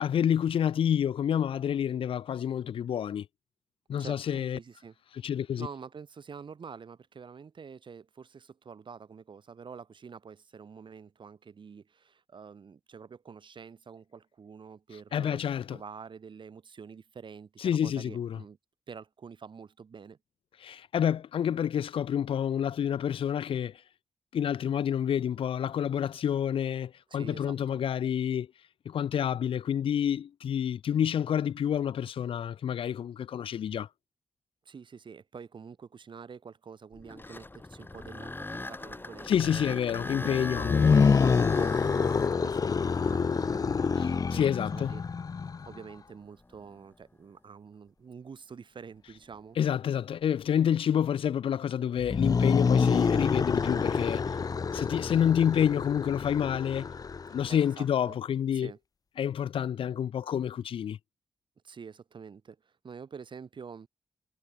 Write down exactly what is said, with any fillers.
Averli cucinati io con mia madre li rendeva quasi molto più buoni. Non so Certo, se sì, sì, sì. succede così. No, ma penso sia normale, ma perché veramente cioè, forse è sottovalutata come cosa, però la cucina può essere un momento anche di, uhm, cioè proprio conoscenza con qualcuno per Eh beh, certo. provare delle emozioni differenti, cioè Sì, una sì, sì, cosa che, sicuro. mhmm, per alcuni fa molto bene. Eh beh, anche perché scopri un po' un lato di una persona che in altri modi non vedi, un po' la collaborazione, quanto Sì, è pronto esatto. magari e quanto è abile, quindi ti ti unisce ancora di più a una persona che magari comunque conoscevi già. Sì, sì, sì, e poi comunque cucinare qualcosa, quindi anche mettersi un po' dentro, tra Sì, sì, sì, è virgolette, vero, impegno. ehm, sì, Sì, esatto. quindi ovviamente è molto cioè, mhmm, ha un un gusto differente, diciamo. Esatto, esatto. E effettivamente il cibo forse è proprio la cosa dove l'impegno poi si rivede di più, perché se ti se non ti impegni o comunque lo fai male, lo Eh, senti dopo, esatto, quindi sì. è importante anche un po' come cucini. Sì, esattamente. No, io per esempio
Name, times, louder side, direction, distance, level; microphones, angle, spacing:
voice 1, 0.0-3.3 3.9-4.6 5.2-5.7 15.1-15.8 17.6-18.4 20.6-23.8 24.3-28.5 28.8-33.9 39.3-41.1 44.0-44.9 49.6-54.4 54.7-56.9 57.3-58.7 59.2-61.0, left 9 dB, 75° left, 1.3 m, -28 dB
voice 2, 4.0-4.9 5.6-15.4 15.7-18.6 18.9-20.2 27.1-27.8 34.6-45.1 45.4-49.6 57.3-58.2 58.5-58.8 61.6-63.9, right 6 dB, 60° right, 4.2 m, -47 dB
sound 1, 36.9-45.0 45.6-45.7 46.4-46.6 50.1-50.4, left 2 dB, 20° left, 1.3 m, -40 dB
Deep Growling, 40.6-45.7 52.0-57.7, left 5 dB, 40° left, 0.5 m, -27 dB
supercardioid pair, 40°, 9 cm